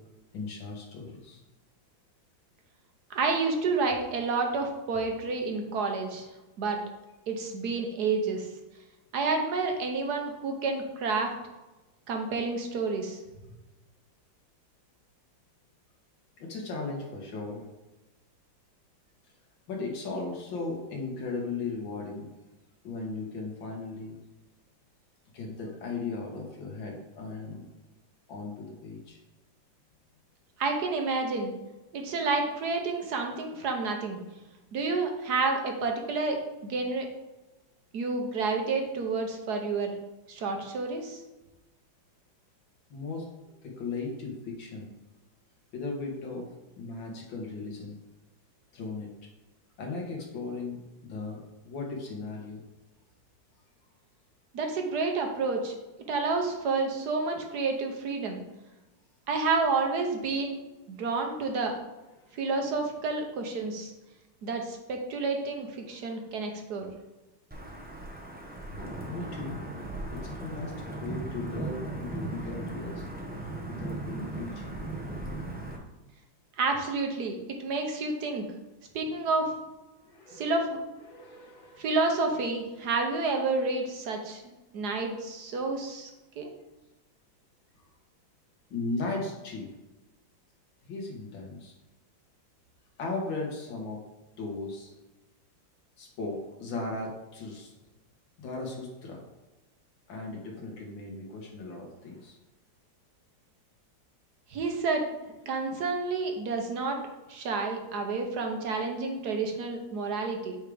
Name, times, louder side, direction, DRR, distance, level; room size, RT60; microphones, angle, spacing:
voice 1, 0.3-1.4 16.4-17.6 19.7-22.3 22.8-24.2 25.3-27.7 28.3-29.2 42.9-44.9 45.7-46.5 46.8-48.0 48.7-49.1 49.8-52.6 62.3-62.4 65.9-66.3 69.1-69.6 70.1-73.0 73.7-74.7 80.1-80.6 81.0-81.9 88.7-89.7 90.8-91.7 93.0-94.0 94.4-94.9 96.0-97.7 98.4-99.2 100.1-102.3, left 3 dB, 75° left, -1 dB, 2.3 m, -37 dB
voice 2, 3.1-6.3 6.6-6.8 7.3-8.5 9.1-11.3 12.1-13.2 30.6-31.5 31.9-34.2 34.7-37.1 37.9-39.9 40.3-41.2 54.5-55.8 56.1-58.4 59.3-60.5 60.9-61.8 62.3-63.9 64.4-66.9 76.6-78.5 78.9-79.5 80.3-80.7 81.8-84.4 84.7-86.1 86.4-86.5 104.5-105.0 105.5-107.0 107.3-110.6, right 3 dB, 60° right, 3 dB, 1.4 m, -29 dB
Wind / Thunder / Rain, 67.5-75.8, right 2 dB, 10° right, 0.4 m, -37 dB
7.8 x 3.5 x 4.9 m, 1.1 s
omnidirectional pair, 2.1 m